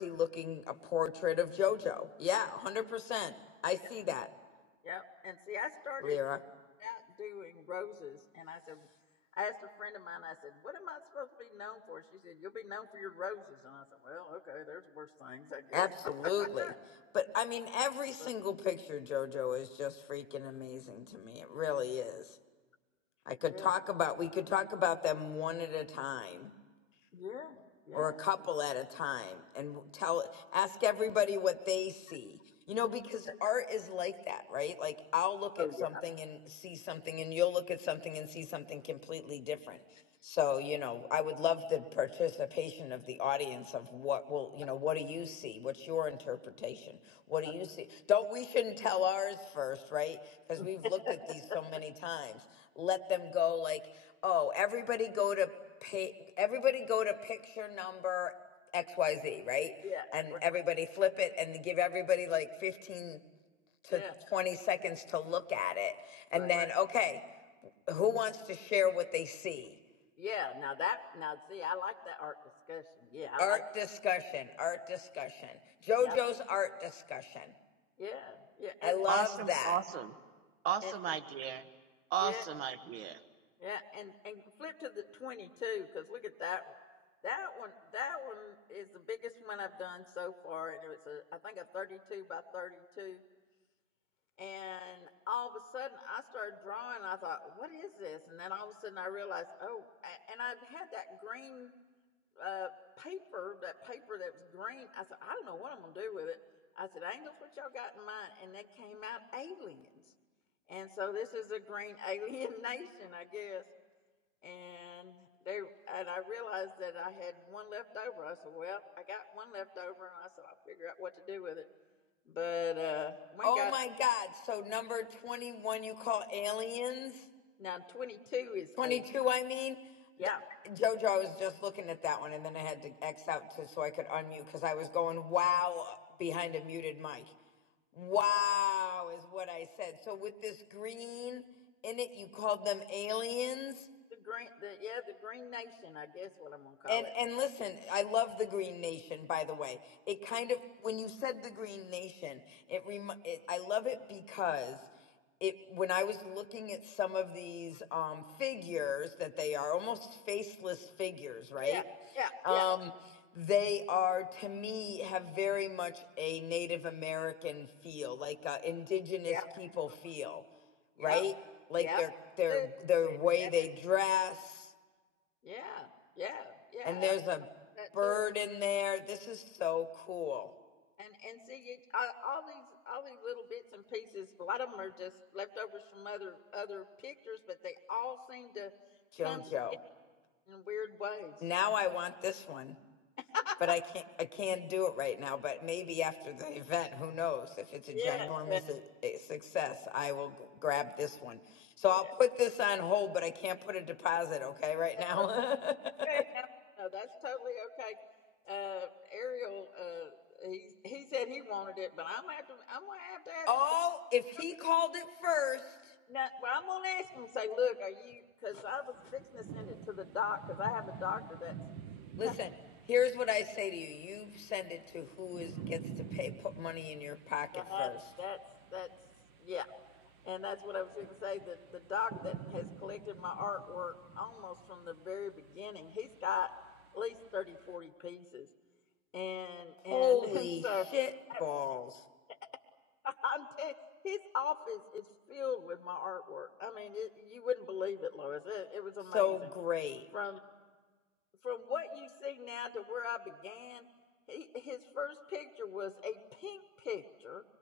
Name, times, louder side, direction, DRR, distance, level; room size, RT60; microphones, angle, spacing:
voice 1, 0.0-3.4 3.6-4.3 6.0-6.4 15.7-16.7 17.1-22.2 23.3-26.5 27.9-32.4 32.7-39.8 40.2-51.0 51.3-52.4 52.8-55.5 55.8-58.3 58.7-59.7 60.1-63.2 63.8-64.0 64.3-67.2 67.9-69.8 73.4-77.5 78.8-79.8 123.4-127.2 128.8-129.8 130.8-137.2 138.0-141.5 141.8-143.8 146.9-154.8 155.4-161.8 162.4-162.9 163.3-170.4 171.0-171.3 171.7-172.1 172.4-174.7 176.8-177.5 177.9-180.5 189.1-189.8 191.4-192.8 193.6-193.8 194.2-205.8 206.1-206.2 213.5-215.8 222.2-222.5 222.9-228.0 239.9-240.6 240.9-241.1 241.4-242.0 249.1-250.0, left 10 dB, 70° left, 11 dB, 1.4 m, -34 dB
voice 2, 4.8-6.2 6.8-8.9 9.4-15.9 16.2-16.8 18.2-18.3 23.5-23.7 27.1-28.2 33.3-33.4 35.6-36.0 47.4-47.5 50.6-51.6 59.8-60.4 63.9-64.1 66.3-66.6 70.2-72.3 72.7-73.6 76.0-76.2 78.0-79.0 80.8-80.9 82.2-82.4 83.6-86.6 87.2-93.2 94.4-101.7 102.4-102.7 103.0-106.4 106.8-109.9 110.7-113.6 114.4-121.7 122.3-123.7 127.6-129.0 130.2-130.4 144.1-147.1 161.6-161.8 162.1-162.7 168.2-168.3 169.3-169.5 169.9-170.0 171.0-171.2 171.8-172.0 172.5-172.7 173.1-173.5 175.4-175.9 176.2-177.1 177.8-178.2 181.0-188.7 189.2-189.5 190.5-191.4 193.2-193.6 197.9-198.6 205.0-205.2 206.0-206.5 206.8-208.0 208.4-213.5 216.1-221.6 222.2-222.4 227.5-227.9 228.2-228.4 228.7-228.9 229.4-229.7 230.2-236.5 236.9-238.5 239.1-240.9 241.3-241.4 242.3-242.4 243.0-243.7 244.0-249.3 250.1-250.4 251.4-253.9 254.3-257.4, left 8 dB, 90° left, 8 dB, 1.6 m, -40 dB
voice 3, 79.1-80.1 80.6-81.6 82.1-83.2, right 9 dB, 50° right, 10 dB, 1.7 m, -35 dB
sound 1, 218.9-237.8, right 8 dB, 30° right, 1.2 m, -50 dB
25.5 x 22.5 x 10.0 m, 1.4 s
hypercardioid pair, 135°, 39 cm